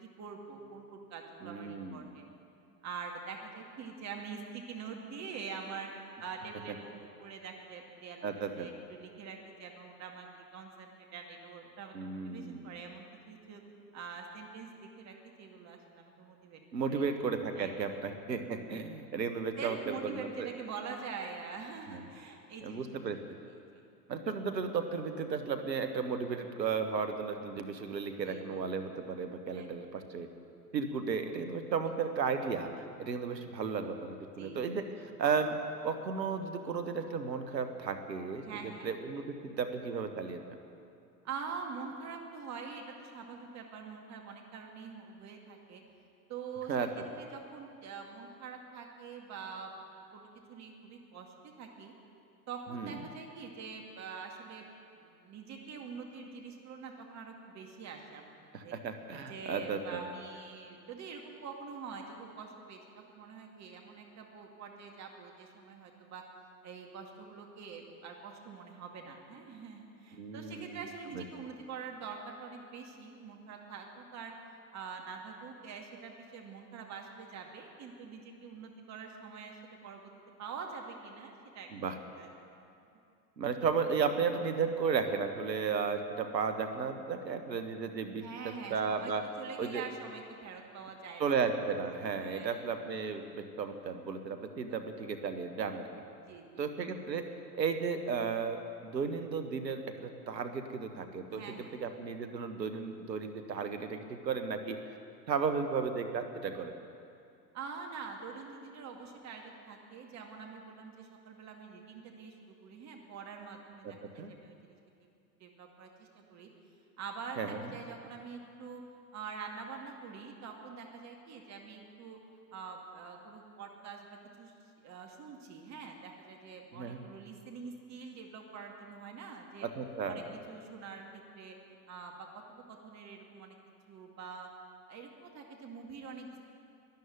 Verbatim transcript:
কি করব? কোন, কোন কাজগুলো আমার হুম। ইম্পোর্টেন্ট। আর দেখা যায় কি যে আমি স্টিকি নোট দিয়ে আমার আ টেবিলের উপরে দেখা যায় দেয়ালের আচ্ছা, মধ্যে আচ্ছা। একটু লিখে রাখি যেন ওটা আমাকে কনসেনট্রেট আনে ওটা আমাকে মোটিভেশন হুম। করে। এমন কিছু, কিছু আ সেন্টেন্স লিখে রাখি যেগুলো আসলে আমাকে মোটিভেট করে। মোটিভেট করে থাকে হ্যাঁ। আরকি আপনাকে। এটা কিন্তু বেশ সেলফ চমৎকার মোটিভেট বললেন যে যেটাকে বলা যায় আ হ্যাঁ, এই আমি বুঝতে জিনিসগুলো পেরেছি। জি, জি। মানে ছোট, ছোট তথ্যের ভিত্তিতে আসলে আপনি একটা মোটিভেটেড আ হওয়ার জন্য আসলে যে বিষয়গুলো লিখে জি, রাখেন জি। ওয়ালে হতে পারে বা হ্যাঁ। ক্যালেন্ডারের পাশে, চিরকুটে এটা কিন্তু বেশ জি। চমৎকার একটা আইডিয়া। এটা কিন্তু বেশ ভালো লাগলো আপনার কাছে জি, শুনে। তো এই যে জি। আ কখনো যদি কোনদিন আসলে মন খারাপ থাকে হ্যাঁ, সেক্ষেত্রে হ্যাঁ। অন্যদের চিন্তা আপনি কিভাবে চালিয়ে যান? আ মন খারাপ তো হয়ই। এটা তো স্বাভাবিক ব্যাপার। মন খারাপ অনেক কারণেই হ হয়ে থাকে। তো আচ্ছা। সেক্ষেত্রে যখন আ মন খারাপ থাকে বা উম কোন কিছু নিয়ে খুবই কষ্টে থাকি, তখন হুম। দেখা যায় কি যে আ আসলে উম নিজেকে উন্নতির জিনিসগুলো না তখন আরো একটু বেশি আসে আমার মধ্যে। যে আচ্ছা, বা আচ্ছা। আমি যদি এরকম কখনো হয় যে খুব কষ্ট পেয়েছি তখন মনে হয় কি এমন একটা প পর্যায়ে যাব যে সময় হয়তোবা এই কষ্টগুলোকে আর কষ্ট মনে হবে না। হ্যাঁ? তো হুম, সেক্ষেত্রে আসলে বুঝতে নিজেকে পেরেছি। উন্নতি করার দরকারটা অনেক বেশি। মন খারাপ থাকুক আর আ না থাকুক অ্যা সেটার বিষয়ে মন খারাপ আসবে যাবে। কিন্তু নিজেকে উন্নতি করার সময় আসলে পরবর্তীতে পাওয়া যাবে কিনা সেটা একটা বাহ! বিষয় আছে। মানে সময় এই আপনি একটা নির্ধারণ করে রাখেন আসলে আ সেটা পাওয়া যাক না যাক আসলে নিজের যে হ্যাঁ, হ্যাঁ। বিশ্বাসটা সময় বা তো চলে ওই গেলে যে আর সময় তো ফেরত পাওয়া যায় না। চলে আসবে না। হ্যাঁ, এটা হ্যাঁ। আসলে আপনি বেশ চমৎকার বলেছেন। আপনার চিন্তা আপনি ঠিকই চালিয়ে যান আরকি। জি, জি। তো সেক্ষেত্রে এই যে আ দৈনন্দিন দিনের একটা টার্গেট কিন্তু থাকে। তো হ্যাঁ, সেক্ষেত্রে হ্যাঁ। কি আপনি নিজের জন্য দৈনিন দৈনিক যে টার্গেট এটা কি ঠিক করেন নাকি স্বাভাবিকভাবে যে কাজ সেটা করেন? আ না, দৈনন্দিন দিনের অবশ্যই টার্গেট থাকে। যেমন আমি বললাম যে সকালবেলা আমি রিডিংটা দিয়ে শুরু করি, হ্যাঁ? পড়ার মাধ্যমে আচ্ছা, দেখা যায় আচ্ছা। যে আমি ওই জিনিসটাকে একটু ডেভেলপ করার চেষ্টা করি। আবার হ্যাঁ, দেখা হ্যাঁ। যায় যখন আমি একটু আ রান্নাবান্না করি তখন দেখা যায় কি যে আমি একটু আ আ কোন পডকাস্ট বা কিছু স আ শুনছি, হ্যাঁ? দেখা যায় যে হ্যাঁ। অনেকগুলো লিসেনিং স্কিল ডেভেলপ করার জন্য হয় না? যে আচ্ছা, আচ্ছা। অনেক কিছু শোনার ক্ষেত্রে আ বা কথোপকথনের এরকম অনেক কিছু বা এরকমও থাকে যে মুভির অনেক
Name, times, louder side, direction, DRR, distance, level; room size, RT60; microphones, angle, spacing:
voice 1, 0.0-2.3 2.8-8.3 8.5-13.6 13.9-17.1 17.6-18.0 19.6-22.8 23.1-23.2 23.7-23.8 28.2-28.6 29.5-29.7 32.4-32.5 34.4-34.6 38.4-38.9 41.2-45.8 46.3-51.9 52.5-54.6 54.9-58.8 59.3-66.2 66.6-74.3 74.7-80.1 80.4-82.3 88.2-91.4 92.2-92.7 94.7-94.8 96.3-96.6 101.3-101.8 107.5-114.8 115.4-116.5 117.0-118.8 119.1-122.2 122.5-124.1 124.4-129.7 130.1-131.6 131.9-133.6 133.9-134.5 134.9-136.4, right 5 dB, 35° right, 2 dB, 2.3 m, -45 dB
voice 2, 1.4-2.1 8.2-8.7 11.9-12.7 16.7-20.5 21.9-22.0 22.6-23.4 24.1-30.3 30.7-32.7 33.0-35.6 35.8-40.6 46.7-46.9 52.7-53.0 58.5-60.0 70.1-70.8 71.1-71.2 81.7-82.0 83.4-88.3 88.7-89.2 89.6-89.8 91.2-95.9 96.6-97.3 97.5-104.8 105.3-106.7 113.8-114.3 117.4-117.6 126.7-127.0 129.6-130.3, right 5 dB, 80° right, 8 dB, 1.5 m, -34 dB
13.0 x 11.0 x 9.3 m, 2.6 s
hypercardioid pair, 90°, 50 cm